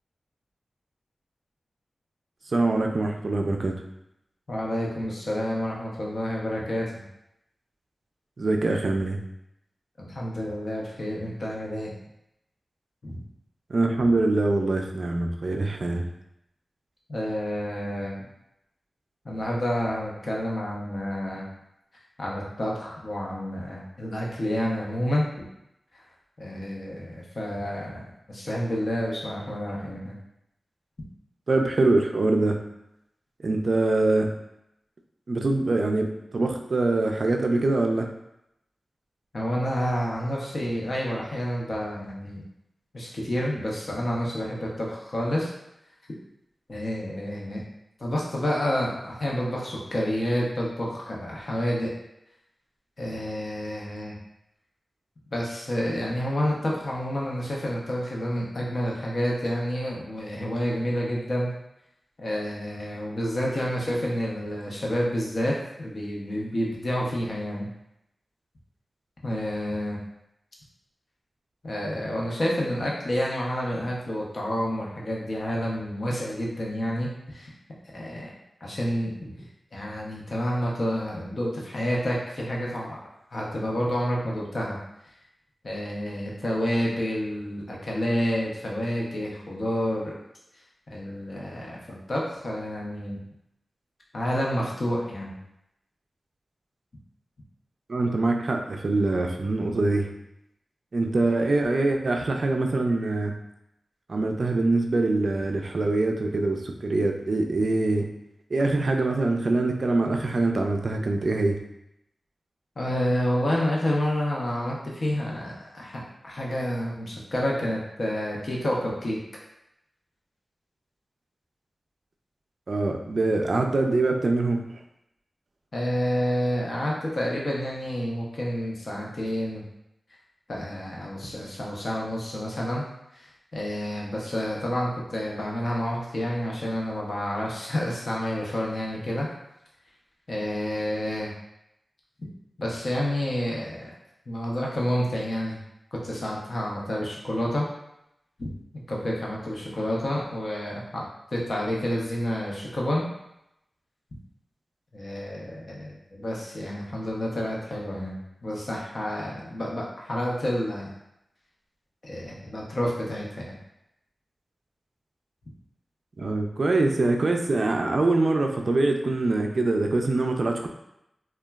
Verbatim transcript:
السلام عليكم ورحمة الله وبركاته. وعليكم السلام ورحمة الله وبركاته. ازيك يا أخي عامل ايه؟ الحمد لله بخير، انت عامل ايه؟ أنا الحمد لله والله في نعمة بخير حال. آه النهاردة هنتكلم عن آه عن الطبخ وعن آه الأكل يعني عموما. آه فاستعين بالله، بسم الله الرحمن الرحيم. طيب حلو الحوار ده. انت بتطبخ يعني طبخت حاجات قبل كده ولا؟ هو أنا عن نفسي أيوة أحيانا ب- يعني مش كتير، بس أنا عن نفسي بحب الطبخ خالص. آه طبخت بقى، أحيانا بطبخ سكريات، بطبخ حوادق. آه بس يعني هو أنا الطبخ عموما أنا شايف إن الطبخ ده من أجمل الحاجات يعني، وهواية جميلة جدا. آه وبالذات يعني أنا شايف إن الشباب بالذات بي- بي- بيبدعوا فيها يعني. آه آه وأنا شايف إن الأكل يعني، وعالم الأكل والطعام والحاجات دي عالم واسع جدا يعني. آه عشان يعني أنت مهما ت- دقت في حياتك في حاجات ع- هتبقى برضه عمرك ما دقتها. آه، توابل، أكلات، فواكه، خضار. ال- آه، فالطبخ يعني عالم مفتوح يعني. آه، انت معاك حق في ال- في النقطة دي. انت ايه ايه أحلى حاجة مثلا عملتها بالنسبة لل- للحلويات وكده والسكريات؟ ايه ايه ايه آخر حاجة مثلا؟ خلينا نتكلم عن آخر حاجة انت عملتها، كانت ايه هي؟ أه والله أنا آخر مرة عملت فيها ح- حاجة مسكرة كانت آه، كيكة وكب كيك. اه ب- قعدت قد ايه بقى بتعملهم؟ أه قعدت تقريبا يعني ممكن ساعتين، ف- أو س- أو ساعة ونص مثلا. أه بس آه، طبعا كنت بعملها مع أختي يعني، عشان أنا ما بعرفش أستعمل الفرن يعني كده. آه بس يعني آه، الموضوع كان ممتع يعني. كنت ساعتها عملتها بالشوكولاتة. الكب كيك عملته بالشوكولاتة وحطيت عليه كده زينة شيكابون. آه بس يعني الحمد لله طلعت حلوة يعني. بس ح... ب... ب... حرقت ال... آه، الأطراف بتاعتها يعني. آه كويس، يعني كويس. آه، أول مرة فطبيعي تكون كده. ده كويس إنها ما طلعتش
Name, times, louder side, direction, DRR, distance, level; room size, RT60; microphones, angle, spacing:
voice 1, 2.5-3.8 8.4-9.2 13.7-16.0 31.5-32.6 33.4-34.3 35.3-38.1 97.9-100.1 100.9-103.3 104.1-108.1 108.5-111.6 122.7-124.6 166.2-170.7, right 2 dB, 65° right, 3 dB, 0.3 m, -24 dB
voice 2, 4.5-7.0 10.0-11.9 13.0-13.2 17.1-18.1 19.2-21.5 22.2-25.3 26.4-30.2 39.3-42.4 42.9-45.5 46.7-47.6 48.0-51.9 53.0-54.1 55.3-61.5 62.2-67.7 69.2-70.0 71.6-77.5 77.9-78.3 78.6-79.4 79.7-83.0 83.3-84.8 85.6-90.1 90.9-91.8 92.1-93.2 94.1-95.4 112.8-119.2 125.7-129.6 130.5-132.8 133.1-139.3 140.3-141.3 142.6-143.9 144.3-145.6 145.9-147.7 148.4-148.5 148.9-153.1 154.9-160.9 162.0-163.6, equal, 60° left, -3 dB, 0.7 m, -29 dB
2.9 x 2.2 x 2.3 m, 0.83 s
cardioid pair, 45°, 0 cm